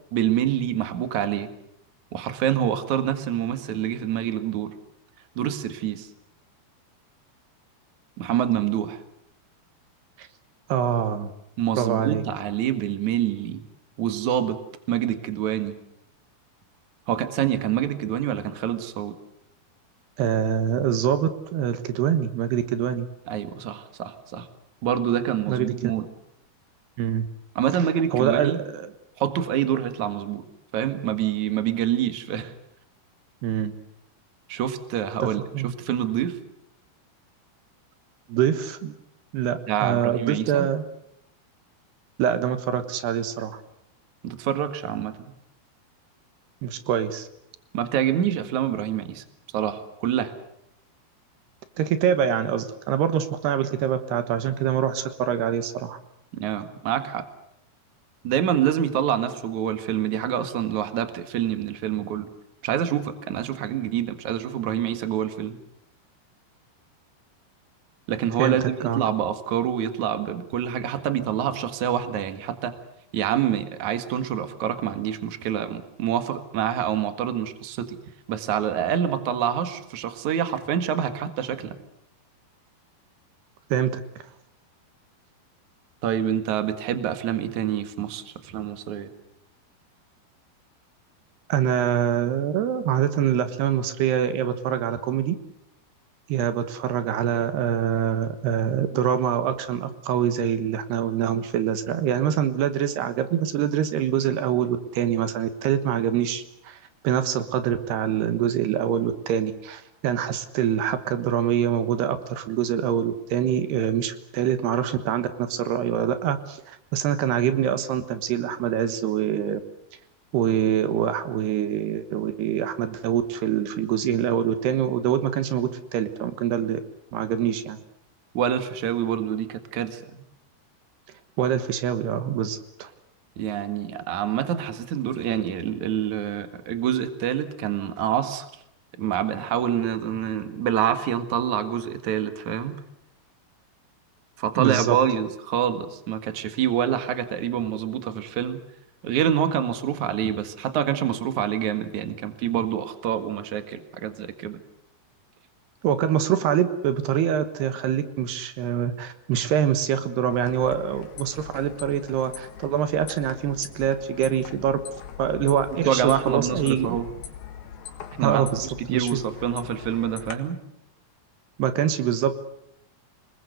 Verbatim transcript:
بالملي محبوك عليه. وحرفيا هو اختار نفس الممثل اللي جه في دماغي للدور، دور السرفيس، محمد ممدوح. اه، برافو مظبوط عليك. عليه بالملي. والظابط ماجد الكدواني. هو كان ثانية، كان ماجد الكدواني ولا كان خالد الصاوي؟ آه الضابط آه، الكدواني، ماجد الكدواني. أيوه صح صح صح، برضه ده كان ماجد مظبوط الكدواني. موت. مم. عامة ماجد هو ده الكدواني ال... حطه في أي دور هيطلع مظبوط، فاهم؟ ما بي ما بيجليش، فاهم؟ مم. شفت هقول اتفق. شفت فيلم الضيف ضيف. لا، بتاع آه إبراهيم الضيف عيسى؟ ده. لا، ده ما اتفرجتش عليه الصراحة. ما تتفرجش عامة. مش كويس. ما بتعجبنيش أفلام إبراهيم عيسى بصراحة كلها. ككتابة يعني قصدك، أنا برضو مش مقتنع بالكتابة بتاعته، عشان كده ما روحتش أتفرج عليه الصراحة. يعني معاك حق، دايما لازم يطلع نفسه جوه الفيلم، دي حاجة أصلا لوحدها بتقفلني من الفيلم كله. مش عايز أشوفك، أنا عايز أشوف حاجات جديدة، مش عايز أشوف إبراهيم عيسى جوه الفيلم. لكن هو لازم فهمتك يطلع اه. بأفكاره ويطلع ب- بكل حاجة، حتى بيطلعها في شخصية واحدة يعني. حتى يا عم عايز تنشر أفكارك ما عنديش مشكلة، موافق معاها أو معترض، مش قصتي. بس على الأقل ما تطلعهاش في شخصية حرفيا شبهك حتى شكلا. فهمتك. طيب أنت بتحب أفلام إيه تاني في مصر، أفلام مصرية؟ أنا عادة الأفلام المصرية يا بتفرج على كوميدي، يا بتفرج على آه، آه، دراما أو أكشن قوي زي اللي احنا قلناهم الفيل الأزرق. يعني مثلا ولاد رزق عجبني، بس ولاد رزق الجزء الأول والتاني، مثلا التالت ما عجبنيش بنفس القدر بتاع الجزء الأول والتاني. يعني حسيت الحبكة الدرامية موجودة أكتر في الجزء الأول والتاني، آه، مش في التالت. معرفش أنت عندك نفس الرأي ولا لأ. بس أنا كان عاجبني أصلا تمثيل أحمد عز و... و... و... و... واحمد داوود في ال- في الجزئين الاول والثاني، وداوود ما كانش موجود في الثالث، فممكن ده اللي ما عجبنيش يعني. ولا الفيشاوي برضه دي كانت كارثة. ولا الفيشاوي، اه بالظبط. يعني عامة حسيت الدور يعني ال- ال- الجزء الثالث كان عصر، مع بنحاول ن- ن- بالعافية نطلع جزء تالت، فاهم؟ فطالع بالظبط. بايظ خالص، ما كانش فيه ولا حاجة تقريبا مظبوطة في الفيلم. غير ان هو كان مصروف عليه، بس حتى ما كانش مصروف عليه جامد يعني، كان فيه برضه اخطاء ومشاكل وحاجات زي كده. هو كان مصروف عليه ب- بطريقه تخليك مش آه، مش فاهم السياق الدرامي. يعني هو مصروف عليه بطريقه اللي هو طالما في اكشن يعني في موتوسيكلات، في جري، في ضرب، اللي هو انتوا يا اكشن جماعة احنا وخلاص بنصرف اهو، اي. احنا اه اه معانا فلوس بالظبط، كتير مش في. وصارفينها في الفيلم ده، فاهم؟ ما كانش بالظبط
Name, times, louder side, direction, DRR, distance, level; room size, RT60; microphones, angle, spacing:
voice 1, 0.1-1.5 2.1-4.7 5.4-6.1 8.2-9.0 11.6-13.6 14.0-14.6 14.9-15.8 17.1-19.1 23.3-24.5 24.8-26.0 27.6-28.6 29.2-30.5 30.7-32.5 34.5-35.4 35.8-36.3 39.7-40.7 44.2-45.1 47.7-49.2 49.5-50.3 56.3-57.2 58.2-62.3 62.6-65.6 68.1-72.7 73.1-78.0 78.3-81.8 86.0-89.1 128.3-130.2 133.4-138.5 139.0-142.7 144.4-148.6 149.0-154.6 165.7-167.1 168.2-170.6, right 10 dB, 55° right, 9 dB, 2.8 m, -26 dB
voice 2, 10.7-11.3 11.8-12.2 20.2-23.1 25.5-25.7 27.0-27.3 28.1-28.9 33.4-33.7 35.2-35.3 35.5-35.7 38.3-38.9 39.3-40.8 42.2-43.6 46.6-47.3 51.8-56.0 68.4-69.1 83.7-84.0 91.5-95.4 96.3-106.8 107.0-119.6 120.3-126.8 127.1-127.8 131.4-132.9 144.6-145.0 155.8-164.8 165.2-167.0 168.2-169.2 171.6-172.4, right 9 dB, 85° right, 10 dB, 3.5 m, -25 dB
sound 1, 160.3-170.3, left 9 dB, 70° left, 3.6 m, -41 dB
29.0 x 20.5 x 8.0 m, 0.77 s
omnidirectional pair, 4.7 m